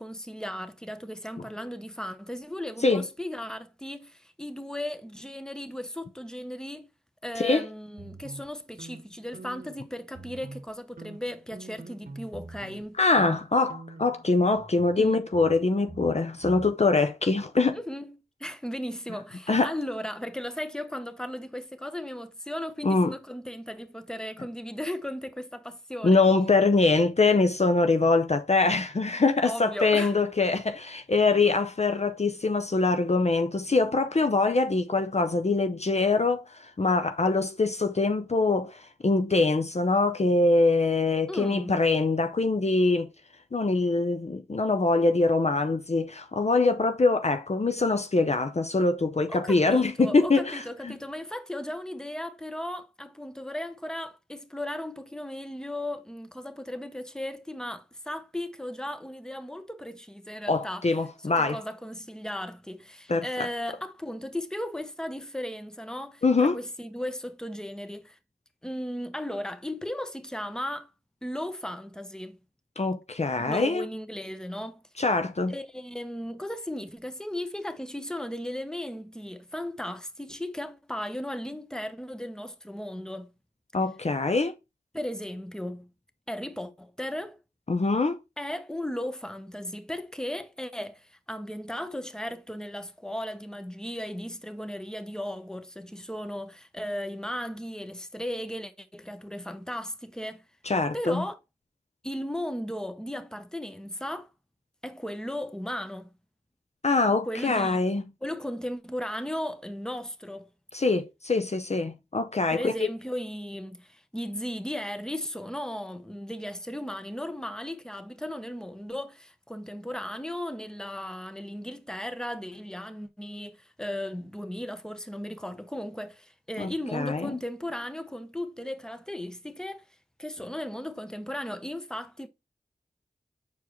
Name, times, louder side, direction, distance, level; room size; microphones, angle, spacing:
voice 1, 0.0-6.9 7.2-13.0 15.0-15.2 17.7-26.2 29.4-30.1 41.3-41.8 49.3-60.9 61.2-68.2 68.6-70.9 71.2-72.4 73.4-74.8 75.5-83.3 84.9-85.9 86.3-87.4 88.4-100.4 100.9-101.4 102.0-104.3 104.8-106.1 107.3-110.5 112.5-129.8 130.2-132.3, left 1 dB, 5° left, 0.8 m, -36 dB
voice 2, 7.3-7.7 13.0-17.8 19.5-19.7 22.8-23.1 26.0-43.1 43.5-51.0 60.5-61.6 63.1-63.5 66.2-66.6 72.8-73.9 75.0-75.5 83.7-84.5 87.7-88.2 100.6-101.2 106.8-108.0 110.7-112.9 126.6-127.4, left 3 dB, 45° left, 0.6 m, -24 dB
sound 1, 8.0-9.8 10.1-10.7 11.0-12.9 13.2-13.4 13.7-16.7, right 3 dB, 65° right, 0.9 m, -45 dB
7.0 x 4.6 x 3.0 m
wide cardioid pair, 40°, 16 cm